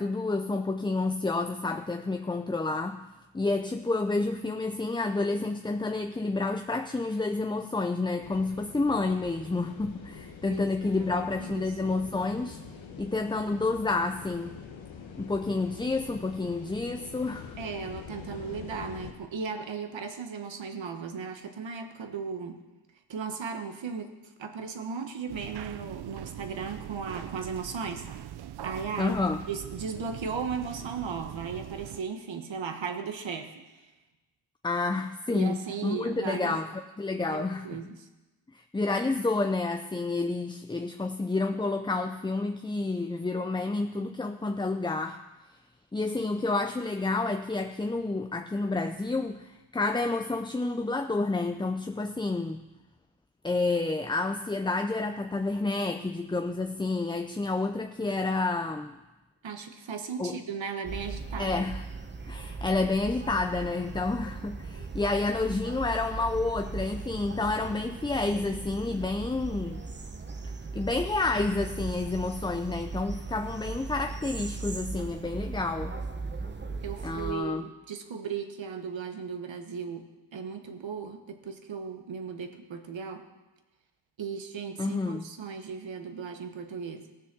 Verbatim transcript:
Tudo, eu sou um pouquinho ansiosa, sabe? Tento me controlar. E é tipo, eu vejo o filme assim, a adolescente tentando equilibrar os pratinhos das emoções, né? Como se fosse mãe mesmo. Tentando equilibrar o pratinho das emoções e tentando dosar, assim, um pouquinho disso, um pouquinho disso. É, ela tentando lidar, né? E aí aparecem as emoções novas, né? Eu acho que até na época do... que lançaram o filme, apareceu um monte de meme no, no Instagram com, a, com as emoções. Aí ah, uhum. des, desbloqueou uma emoção nova. Aí aparecia, enfim, sei lá, raiva do chefe. Ah, sim. Assim, muito legal, muito legal. Viralizou, né? Assim, eles, eles conseguiram colocar um filme que virou meme em tudo que é, quanto é lugar. E assim, o que eu acho legal é que aqui no, aqui no Brasil, cada emoção tinha um dublador, né? Então, tipo assim, é, a ansiedade era a Tata Werneck, digamos assim. Aí tinha outra que era... Acho que faz sentido, o... né? Ela é bem agitada. É, ela é bem agitada, né? Então... E aí a Nojinho era uma outra, enfim, então eram bem fiéis, assim, e bem, e bem reais, assim, as emoções, né? Então ficavam bem característicos, assim, é bem legal. Eu fui ah. descobrir que a dublagem do Brasil é muito boa depois que eu me mudei para Portugal. E, gente, sem uhum. condições de ver a dublagem portuguesa.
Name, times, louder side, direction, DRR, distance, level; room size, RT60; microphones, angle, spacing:
voice 1, 0.0-3.0 3.3-12.6 13.0-14.6 15.2-17.5 29.0-29.4 34.6-38.0 38.5-45.2 45.9-52.6 53.4-59.0 60.2-60.4 61.4-61.8 62.2-69.8 70.7-76.0 77.0-77.6 84.8-85.3, left 3 dB, 10° left, 7 dB, 0.4 m, -29 dB
sound 1, 8.2-19.1, left 6 dB, 85° left, 1.3 m, -45 dB
voice 2, 11.0-11.6 17.6-22.6 23.1-24.1 24.4-28.1 28.6-29.2 29.5-33.6 35.3-36.6 37.2-38.0 59.4-61.6 76.8-80.1 80.3-83.2 84.2-87.1, right 6 dB, 80° right, 5 dB, 1.3 m, -36 dB
sound 2, 25.3-32.0, right 11 dB, 60° right, 0.5 m, -42 dB
sound 3, 60.8-77.3, right 4 dB, 25° right, 0.9 m, -38 dB
16.0 x 6.8 x 6.1 m, 1.1 s
cardioid pair, 70°, 45 cm